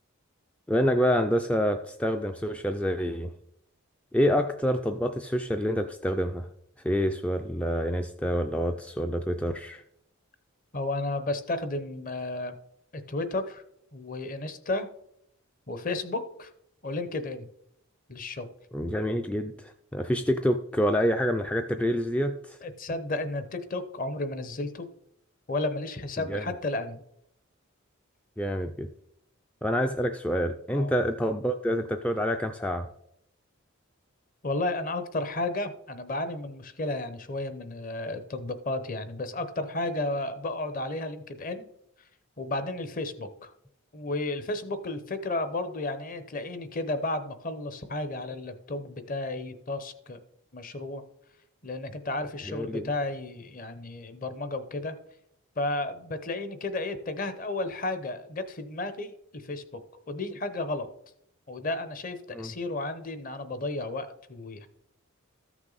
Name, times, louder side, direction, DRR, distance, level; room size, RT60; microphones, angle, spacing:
voice 1, 0.7-3.3 4.1-6.5 6.8-9.8 18.7-22.6 26.2-26.5 28.4-28.9 29.6-32.9 52.5-52.9 62.3-62.5, equal, 5° left, 6 dB, 0.3 m, -27 dB
voice 2, 10.7-12.5 12.9-13.6 13.9-14.9 15.7-16.5 16.8-17.5 18.1-18.5 22.6-24.8 25.5-27.0 30.7-30.9 34.4-41.7 42.4-43.5 43.9-50.2 50.5-51.0 51.6-55.0 55.6-59.6 60.1-60.9 61.5-64.7, left 2 dB, 40° left, 10 dB, 0.8 m, -33 dB
14.0 x 6.1 x 4.0 m, 0.76 s
head